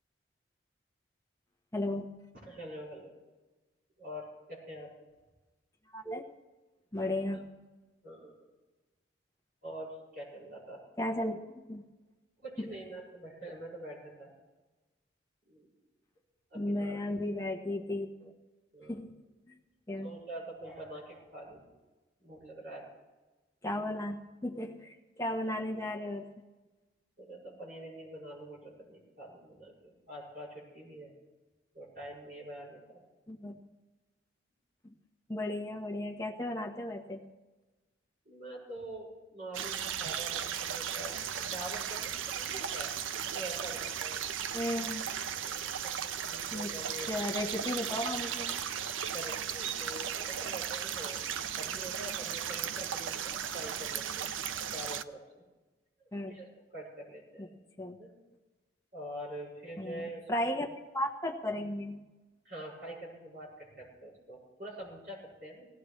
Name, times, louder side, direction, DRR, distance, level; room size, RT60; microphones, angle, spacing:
voice 1, 1.7-2.1 5.9-6.2 6.9-7.5 11.0-11.4 11.7-11.8 12.6-12.7 16.5-18.3 18.9-19.2 19.5-19.6 19.9-20.1 23.6-26.3 33.3-33.6 34.8-34.9 35.3-37.2 44.5-45.1 46.5-46.8 47.1-48.6 56.1-56.4 57.4-57.5 57.8-58.0 59.8-60.7 60.9-62.1, left 1 dB, 15° left, 0 dB, 1.2 m, -35 dB
voice 2, 2.4-3.1 4.0-4.9 8.0-8.4 9.6-10.8 12.4-14.3 15.4-15.7 16.5-17.0 18.7-19.0 20.0-21.7 22.2-22.8 27.2-31.1 31.7-33.0 38.2-42.9 43.3-44.2 45.4-47.1 49.1-51.3 51.6-54.3 54.7-55.2 56.3-56.5 56.7-57.5 58.0-58.1 58.9-60.6 62.4-65.7, right 1 dB, 50° right, -4 dB, 6.2 m, -45 dB
sound 1, 39.5-55.0, right 8 dB, 90° right, 0.5 m, -36 dB
19.0 x 17.0 x 3.3 m, 1.2 s
head